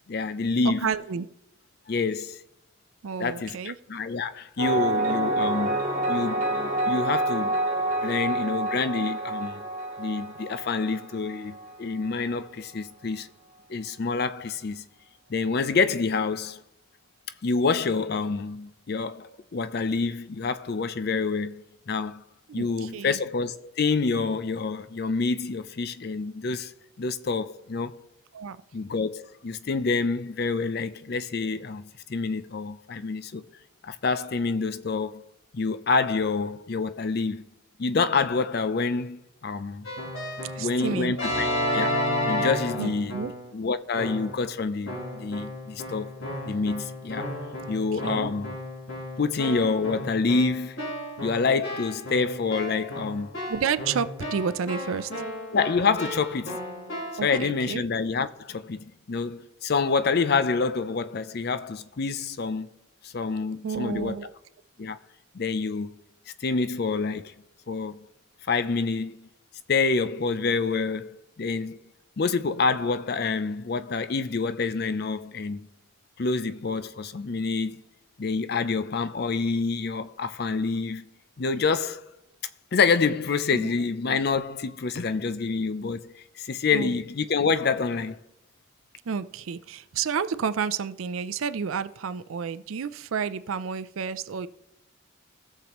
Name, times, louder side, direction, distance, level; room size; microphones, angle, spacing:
voice 1, 0.1-0.9 1.9-2.4 3.2-7.6 8.0-9.6 10.0-13.3 13.7-14.8 15.3-16.6 17.4-22.2 22.5-28.0 28.7-31.8 32.1-33.4 33.8-35.2 35.5-37.4 37.8-39.9 40.6-41.5 41.7-41.9 42.3-43.2 43.5-46.1 46.4-47.2 47.7-48.6 49.2-50.8 51.2-53.3 55.5-56.6 57.2-62.7 63.0-64.2 64.8-65.0 65.3-66.0 66.4-67.3 67.7-68.0 68.5-69.3 69.7-71.8 72.2-75.7 76.2-77.8 78.2-81.1 81.4-82.1 82.7-88.2, left 4 dB, 50° left, 0.5 m, -27 dB
voice 2, 0.8-1.3 3.0-3.8 22.5-23.2 28.3-28.6 40.5-41.1 42.8-43.3 47.7-48.3 53.5-55.1 57.2-57.8 63.6-64.3 83.5-83.7 86.7-86.9 89.1-94.5, right 6 dB, 80° right, 0.4 m, -30 dB
sound 1, 4.6-12.1, right 1 dB, 40° right, 1.6 m, -28 dB
Keyboard (musical), 39.8-43.5 44.0-44.5 44.8-57.4, left 1 dB, 75° left, 4.5 m, -33 dB
16.5 x 6.7 x 3.0 m
head